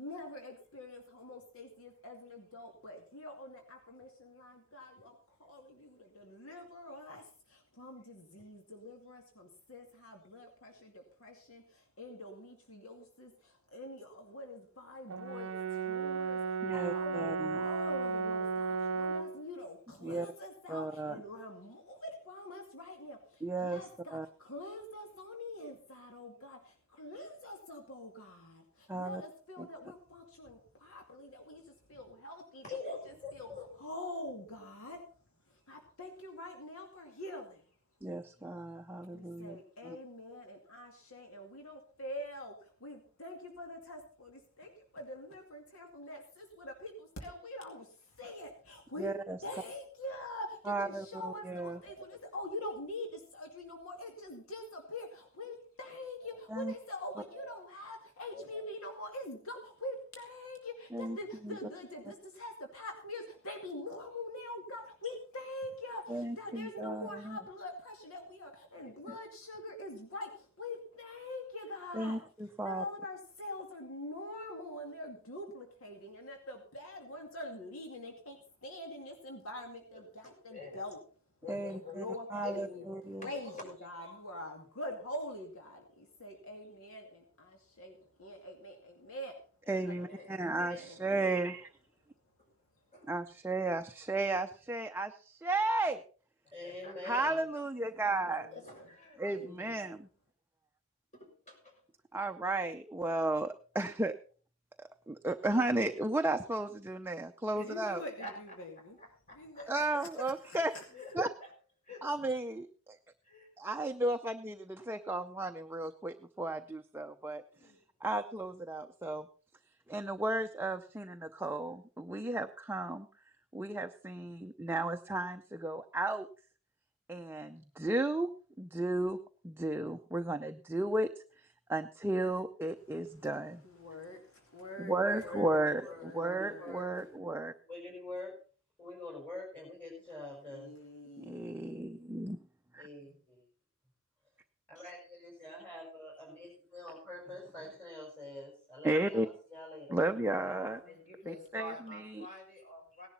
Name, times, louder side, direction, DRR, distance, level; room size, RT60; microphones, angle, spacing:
voice 1, 0.0-32.8 33.0-33.5 33.8-35.0 35.3-37.7 39.1-49.2 49.4-72.2 72.6-81.0 81.7-82.8 83.2-89.3 89.7-90.0 90.7-91.0 92.2-92.3 92.8-92.9 98.1-98.9 99.3-100.0 107.5-109.0 109.3-110.8 132.9-135.5 135.9-137.1 140.5-142.0 150.2-151.0, left 1 dB, 75° left, 2 dB, 2.4 m, -45 dB
Brass instrument, 15.1-19.4, right 5 dB, 70° right, 0.5 m, -34 dB
voice 2, 16.6-17.6 20.0-20.3 20.7-21.2 23.4-23.8 24.1-24.3 28.9-29.2 38.0-39.6 39.8-39.9 49.0-49.4 50.7-51.8 56.5-56.7 60.9-61.2 61.4-61.6 66.1-67.4 71.9-72.8 81.5-82.0 82.3-83.3 89.7-91.7 93.1-96.0 97.0-98.5 99.2-100.1 102.1-104.1 104.8-108.0 109.7-110.7 111.1-111.3 112.0-113.0 113.6-117.7 118.0-119.3 119.9-123.1 123.5-126.3 127.1-128.3 128.6-129.2 129.4-131.1 131.4-133.6 134.8-135.8 136.1-137.5 141.2-142.4 142.7-142.8 148.8-149.3 149.9-150.8 151.3-152.3, right 2 dB, 10° right, 6 dB, 0.5 m, -34 dB
voice 3, 32.6-33.7 38.2-38.3 51.0-51.1 52.1-52.2 57.3-57.5 58.3-58.7 65.7-65.8 68.8-69.1 80.2-80.8 81.4-82.0 82.4-82.9 83.2-83.7 84.0-84.2 89.9-91.6 92.9-93.1 96.4-97.1 97.8-97.9 98.5-99.2 101.1-101.7 107.5-107.6 108.2-108.3 109.0-109.6 110.9-111.1 111.4-111.5 111.8-112.0 113.2-113.5 117.5-117.8 135.5-136.0 136.2-136.4 143.0-143.2 150.9-153.1, left 3 dB, 35° left, 0 dB, 6.7 m, -47 dB
voice 4, 96.5-97.5 135.0-136.9 137.6-138.4 138.8-140.7 142.8-143.4 144.7-149.2 149.5-150.0, left 2 dB, 10° left, -4 dB, 5.0 m, -45 dB
18.0 x 11.0 x 4.2 m, 0.41 s
head